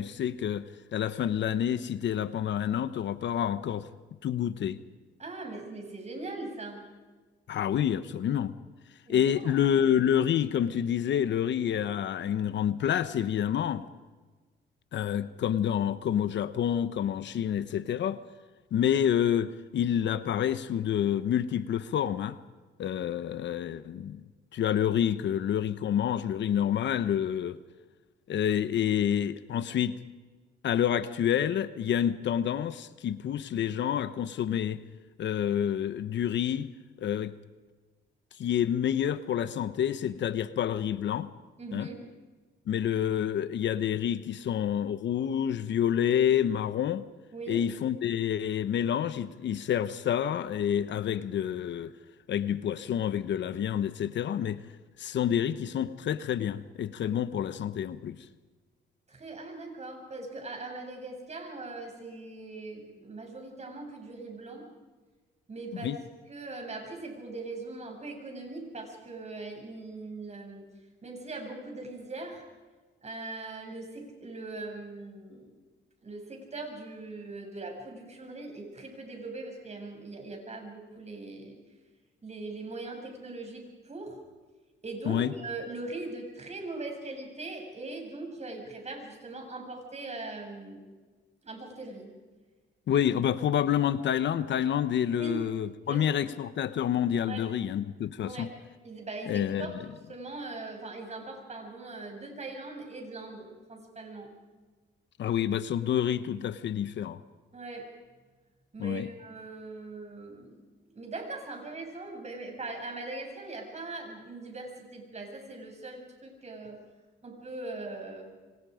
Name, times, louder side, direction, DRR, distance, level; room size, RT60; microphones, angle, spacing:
voice 1, 0.0-3.9 4.2-4.8 7.5-8.5 9.1-13.8 14.9-18.2 18.7-22.4 22.8-24.2 24.5-27.6 28.3-30.0 30.6-34.8 35.2-36.7 37.0-37.4 38.4-41.3 41.7-41.9 42.7-47.1 47.5-51.9 52.3-54.6 55.0-58.2 65.8-66.0 85.1-85.3 92.9-98.5 99.3-99.7 105.2-107.2 108.8-109.1, left 9 dB, 65° left, 13 dB, 1.1 m, -28 dB
voice 2, 5.2-6.8 9.1-9.6 41.6-42.0 47.3-47.7 59.1-64.7 65.5-65.9 66.3-70.6 71.0-72.5 73.0-75.5 76.0-81.6 82.2-84.2 84.8-90.8 91.4-92.1 95.2-95.4 95.8-96.2 97.3-97.5 98.2-98.5 98.8-104.3 107.5-107.9 108.7-116.8 117.2-118.3, right 3 dB, 35° right, 3 dB, 7.8 m, -41 dB
28.5 x 23.5 x 5.1 m, 1.3 s
cardioid pair, 90°, 20 cm